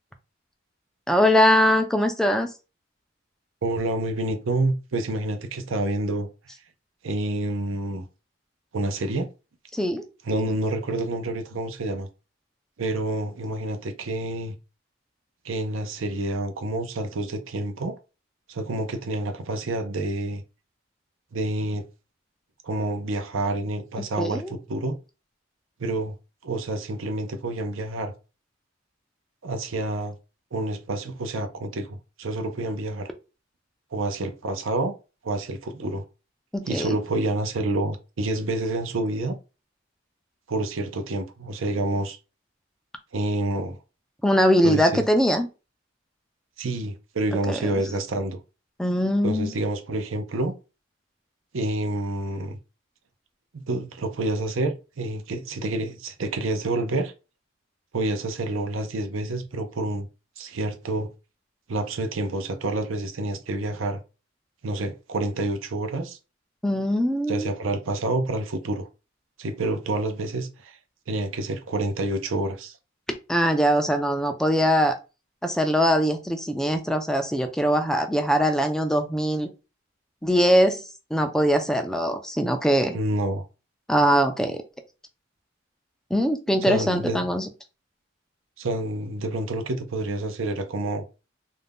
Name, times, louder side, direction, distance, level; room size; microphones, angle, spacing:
voice 1, 1.1-2.5 9.7-10.0 24.2-24.6 36.5-37.0 44.2-45.5 47.5-47.7 48.8-49.5 66.6-67.5 73.3-74.9 75.4-79.5 80.2-80.8 81.1-83.0 83.9-84.6 86.1-87.5, equal, 5° left, 0.4 m, -22 dB
voice 2, 3.6-6.3 7.0-8.1 8.7-9.3 10.2-12.1 12.8-14.5 15.4-17.9 18.5-20.4 21.3-21.8 22.6-25.0 25.8-26.1 26.4-28.1 29.4-30.2 30.5-33.1 33.9-34.9 35.2-36.0 36.7-39.4 40.5-42.2 43.1-43.8 44.6-45.0 46.6-48.4 49.2-50.5 51.5-52.6 53.5-57.1 57.9-60.1 60.4-61.1 61.7-64.0 64.6-66.2 67.3-68.9 69.4-70.8 71.1-72.7 82.9-83.5 86.6-87.2 88.6-91.0, right 2 dB, 75° right, 0.6 m, -28 dB
2.5 x 2.2 x 3.4 m
head